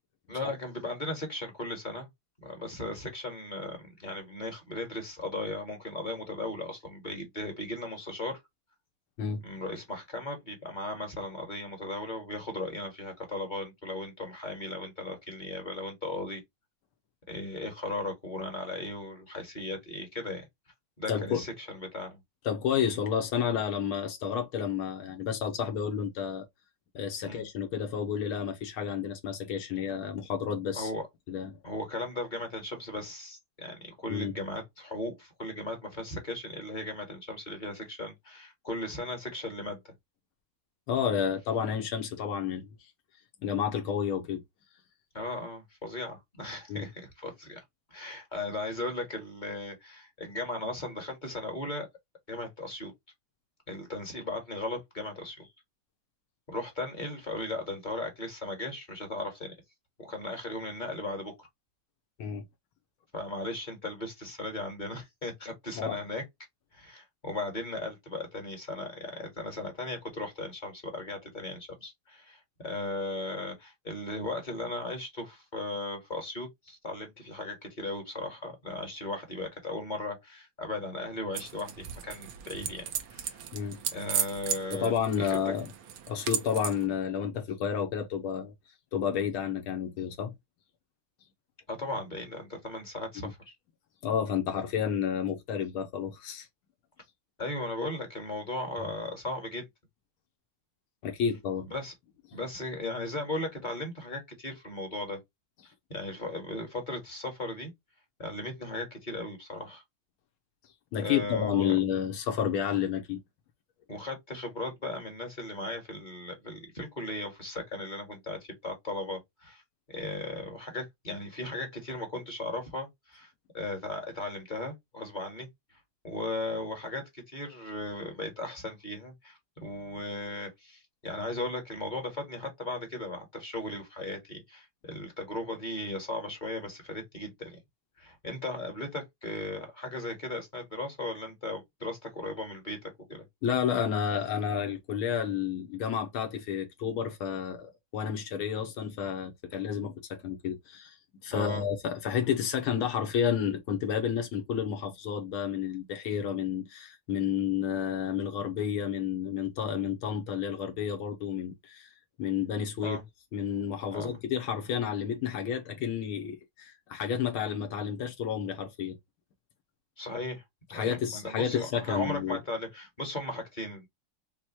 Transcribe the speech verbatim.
لا لا، كان بيبقى عندنا سيكشن كل سنة. بس سيكشن يعني بنخ... بندرس قضايا، ممكن قضايا متداولة أصلا. بيجي, بيجي لنا مستشار مم. من رئيس محكمة، بيبقى معاه مثلا قضية متداولة وبياخد رأينا فيها كطلبة. انتوا لو انتوا محامي، لو انت وكيل نيابة، لو انت قاضي، ايه إيه قرارك وبناء على ايه والحيثيات ايه كده يعني. ده طب كان كو... السيكشن بتاعنا. طب كويس والله. اصل انا لا- لما استغربت لما يعني بسأل صاحبي اقول له انت مم. السكاشن وكده، فهو بيقول لي لا ما فيش حاجه عندنا اسمها سكاشن، هي محاضرات بس هو كده. هو الكلام ده في جامعة عين شمس بس. يعني كل مم. الجامعات حقوق، في كل الجامعات ما فيهاش سكاشن إلا هي جامعة عين شمس اللي فيها سيكشن كل سنة، سيكشن لمادة. اه طبعا عين شمس طبعا من الجامعات القويه وكده. اه اه، فظيعة. مم. فظيعة. أنا عايز أقول لك ال- الجامعة، أنا أصلا دخلت سنة أولى جامعة أسيوط. التنسيق بعتني غلط جامعة أسيوط. رحت أنقل فقالوا لي لا، ده أنت ورقك لسه ما جاش، مش هتعرف تنقل. وكان آخر يوم للنقل بعد بكرة. مم. فمعلش أنت لبست السنة دي عندنا. خدت سنة اه هناك. وبعدين نقلت بقى تاني سنة، يعني أنا سنة تانية كنت رحت عين شمس بقى، رجعت تاني عين شمس. آه الوقت اللي أنا عشته في في أسيوط اتعلمت فيه حاجات كتير أوي بصراحة. أنا عشت لوحدي بقى، كانت أول مرة أبعد عن أهلي وأعيش لوحدي في مكان بعيد يعني. آه وطبعا كانت تج- آه، اسيوط طبعا آه، لو انت في القاهره وكده بتبقى بتبقى بعيد عنك يعني وكده صح؟ اه طبعا بعيد، أنت ثمان ساعات مم. سفر. اه فانت حرفيا مغترب بقى خلاص. أيوة أنا بقول لك الموضوع آه، صعب جدا. اكيد طبعا. بس بس يعني زي ما بقول لك اتعلمت حاجات كتير في الموضوع ده. يعني الف- فترة السفر دي علمتني حاجات كتير قوي بصراحة. اكيد طبعا آه السفر بيعلم اكيد. وخدت خبرات بقى من الناس اللي معايا في ال... في, ال... في الكلية وفي السكن اللي أنا كنت قاعد فيه بتاع الطلبة. آه وحاجات يعني، في حاجات كتير ما كنتش أعرفها. آه تع- اتعلمتها غصب عني. و- وحاجات كتير آه، بقيت أحسن فيها. ويعني عايز أقول لك الموضوع ده فادني حتى بعد كده، حتى في شغلي وفي حياتي. التجربة دي هي صعبة شوية بس فادتني جدا يعني. أنت قابلتك آه، حاجة زي كده أثناء الدراسة، ولا أنت دراستك قريبة من بيتك وكده؟ لا لا، انا انا الكليه الجامعه بتاعتي في اكتوبر، ف وانا مش شرقيه اصلا، ف... فكان لازم اخد سكن وكده. ف... اه ف... فحته السكن ده حرفيا كنت بقابل ناس من كل المحافظات بقى، من البحيره، من من آه، من الغربيه، من من ط... من طنطا اللي هي الغربيه برضو، من من بني سويف، اه من محافظات اه. كتير. حرفيا علمتني حاجات اكني حاجات ما تعلم... ما اتعلمتهاش طول عمري حرفيا. صحيح حاجات صحيح. ما الس... ده حاجات بص، السكن. عمرك ما هتعلم. بص هما حاجتين.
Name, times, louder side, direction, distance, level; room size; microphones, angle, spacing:
voice 1, 0.3-2.1 2.4-8.4 9.4-16.4 17.3-20.5 21.0-22.2 27.2-27.5 30.7-31.1 31.6-39.8 45.1-47.6 47.9-51.9 52.3-52.9 53.7-55.5 56.5-59.6 60.0-61.5 63.1-66.2 66.7-83.4 83.9-85.6 91.7-93.5 97.4-99.7 101.7-101.9 102.3-105.2 105.9-107.7 108.2-109.8 111.0-111.8 113.9-119.6 119.9-125.5 126.0-137.6 138.0-143.2 151.3-151.6 162.8-163.0 163.9-164.2 170.0-170.4 170.7-173.9, left 2 dB, 25° left, 1.3 m, -37 dB
voice 2, 21.1-21.4 22.5-26.5 27.0-30.9 31.3-31.5 34.1-34.3 40.9-42.7 43.4-44.4 46.7-46.9 62.2-62.4 65.8-66.0 83.5-83.8 84.7-85.7 86.1-88.5 88.9-90.3 93.2-93.3 94.0-96.5 101.0-101.7 110.9-113.2 143.4-151.0 151.2-161.9 162.2-163.0 163.3-169.0 170.7-172.4, left 8 dB, 80° left, 1.7 m, -31 dB
sound 1, 81.3-86.9, right 9 dB, 90° right, 1.7 m, -36 dB
6.0 x 2.3 x 2.9 m
omnidirectional pair, 2.3 m